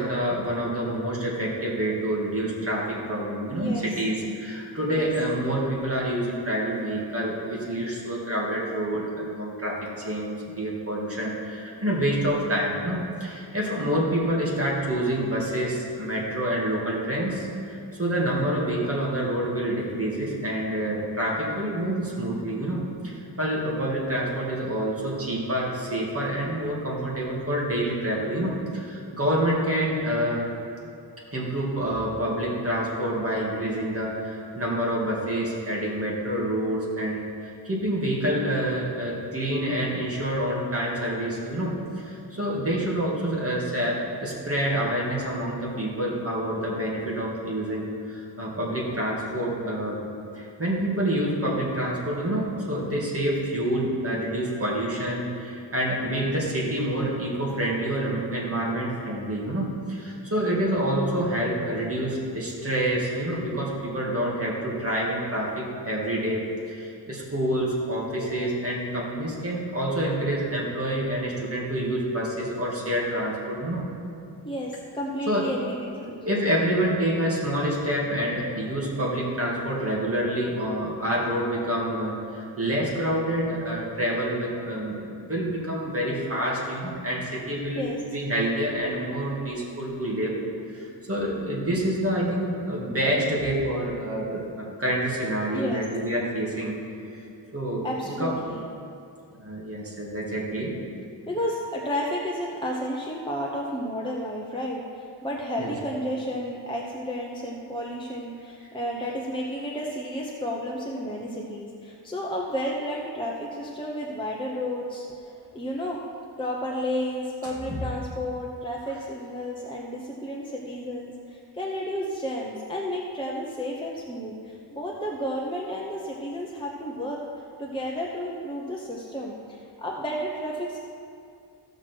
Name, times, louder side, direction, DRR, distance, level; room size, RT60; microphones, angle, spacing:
voice 1, 0.0-30.4 31.3-37.2 37.6-50.0 50.3-73.8 75.3-75.5 76.2-90.4 90.7-96.8 97.1-97.2 97.5-98.3 99.4-100.8 105.6-105.8 117.7-117.8, right 1 dB, 30° right, -5 dB, 2.2 m, -27 dB
voice 2, 3.5-3.9 4.9-5.1 74.4-76.2 87.8-88.0 95.5-95.8 97.8-98.7 101.3-115.0 115.5-116.0 116.4-127.2 127.6-130.8, equal, 10° left, -3 dB, 0.8 m, -32 dB
15.5 x 6.1 x 4.6 m, 2.5 s
wide cardioid pair, 125°, 43 cm